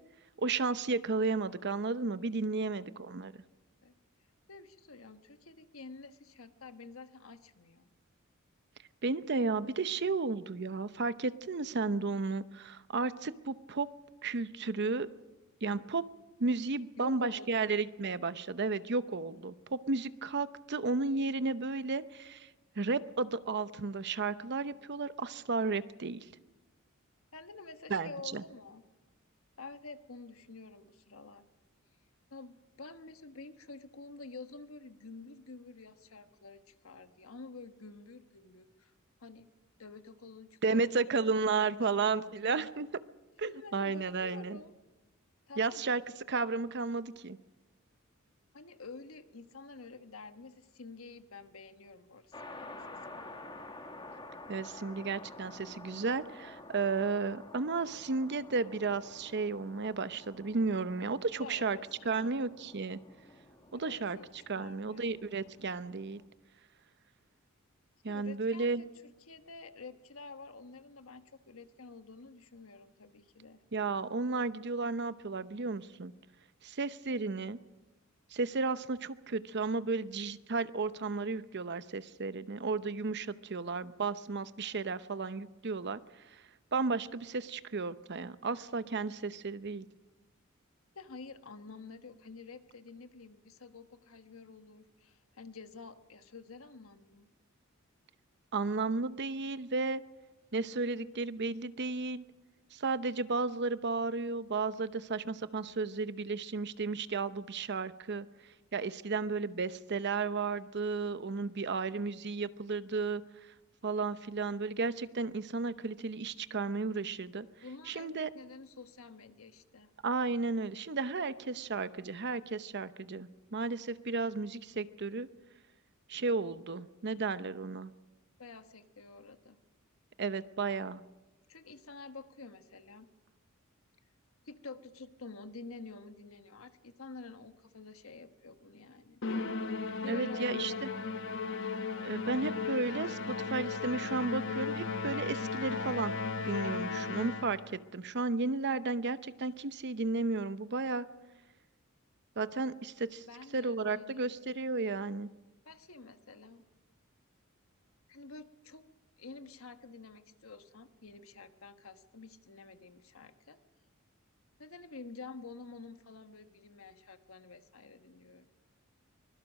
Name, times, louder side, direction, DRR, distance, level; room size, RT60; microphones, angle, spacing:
voice 1, 0.4-3.3 9.0-13.9 14.2-15.1 15.6-16.0 16.4-22.5 22.8-26.3 27.9-28.4 40.6-42.9 43.4-44.6 45.6-46.0 46.3-47.4 54.5-61.8 62.0-63.0 63.7-64.2 64.5-66.2 68.0-68.8 73.7-76.1 76.6-77.6 78.3-86.0 86.7-89.8 98.5-100.0 100.5-102.2 102.7-108.2 108.7-113.2 113.8-117.5 117.9-118.3 120.0-125.3 126.1-127.9 130.2-131.0 140.1-140.9 142.0-146.1 146.4-151.1 152.4-153.2 153.5-155.3, right 4 dB, 55° right, 14 dB, 0.8 m, -33 dB
voice 2, 4.5-7.9 17.0-17.7 27.3-28.8 29.6-31.5 32.3-38.9 39.2-39.5 39.8-40.8 41.4-42.7 43.4-44.7 45.5-45.8 48.5-52.8 53.1-53.3 61.4-62.5 63.7-64.3 64.5-65.2 68.1-68.9 69.3-73.6 90.9-97.3 117.6-119.9 128.4-129.6 131.5-133.1 134.4-139.2 140.0-141.0 153.3-154.4 155.6-156.6 158.1-158.8 159.2-163.6 164.6-168.5, left 4 dB, 80° left, 9 dB, 1.3 m, -49 dB
sound 1, 52.3-66.3, left 2 dB, 25° left, 2.2 m, -50 dB
Musical instrument, 139.2-147.7, left 4 dB, 65° left, 1.0 m, -36 dB
24.0 x 21.0 x 6.4 m, 1.1 s
head